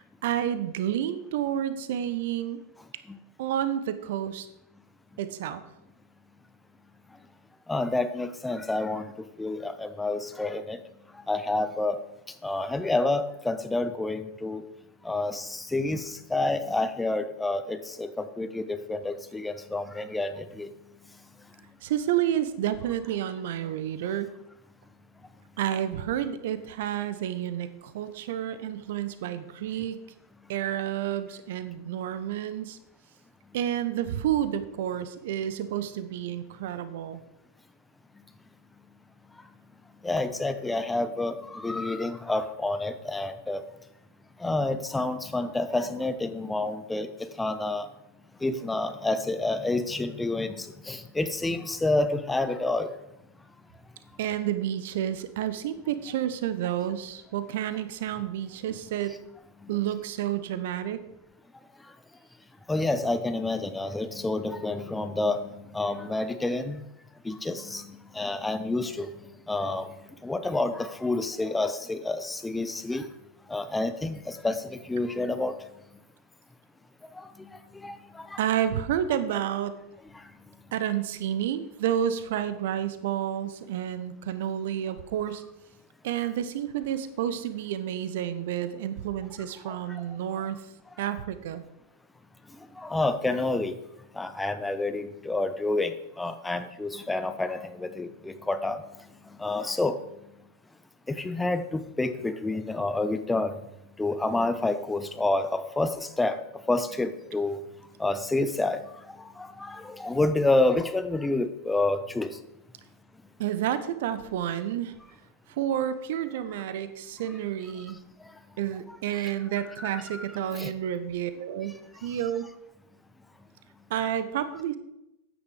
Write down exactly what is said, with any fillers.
I'd lean towards saying on the coast itself. Uh, that makes sense. I want to feel uh, immersed in it. I have. Uh, uh, have you ever considered going to uh, Sea Sky? I heard uh, it's a completely different experience from mainland Italy. Sicily is definitely on my radar. I've heard it has a unique culture influenced by Greek, Arabs, and Normans. And the food, of course, is supposed to be incredible. Yeah, exactly. I have uh, been reading up on it, and uh, uh, it sounds fun, fascinating. Mount uh, Ethana, Ethna as a, uh, ancient ruins. It seems uh, to have it all. And the beaches, I've seen pictures of those volcanic sound beaches that look so dramatic. Oh yes, I can imagine. Uh, it's so different from the um, Mediterranean beaches uh, I'm used to. Um, what about the food? Say, uh, say, uh, seriously, uh, anything specific you heard about? I've heard about arancini, those fried rice balls, and cannoli, of course. And the seafood is supposed to be amazing with influences from North Africa. Oh, cannoli. Uh, I am already uh, during. Uh, I am huge fan of anything with ricotta. Uh, so, if you had to pick between uh, a return to Amalfi Coast or a first step, a first trip to uh, Seychelles, would uh, which one would you uh, choose? Uh, That's a tough one. For pure dramatic scenery uh, and that classic Italian Riviera feel, I'd probably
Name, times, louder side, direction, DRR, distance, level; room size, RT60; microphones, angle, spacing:
voice 1, 0.0-2.6 3.4-4.5 5.2-5.6 21.8-24.3 25.6-30.0 30.5-32.8 33.5-37.2 54.2-59.1 59.7-61.0 78.4-79.8 80.7-85.4 86.0-90.6 91.0-91.6 113.4-114.9 115.5-118.0 118.6-121.7 122.0-122.4 123.9-124.8, right 10 dB, 55° right, 13 dB, 1.1 m, -30 dB
voice 2, 7.7-10.8 11.3-12.0 12.4-14.6 15.0-20.7 40.0-43.6 44.4-47.9 48.4-52.9 59.6-59.7 62.7-66.8 67.2-69.1 69.5-69.9 70.2-73.1 73.5-75.5 77.1-78.4 80.1-80.2 89.6-90.0 90.4-90.5 92.8-93.7 94.1-98.8 99.4-100.0 101.1-103.6 104.0-106.4 106.7-107.6 108.0-112.4 119.8-120.3 120.5-120.7, left 2 dB, 10° left, 10 dB, 0.9 m, -29 dB
14.5 x 9.7 x 4.9 m, 0.87 s
figure-of-eight pair, 90°, 0 cm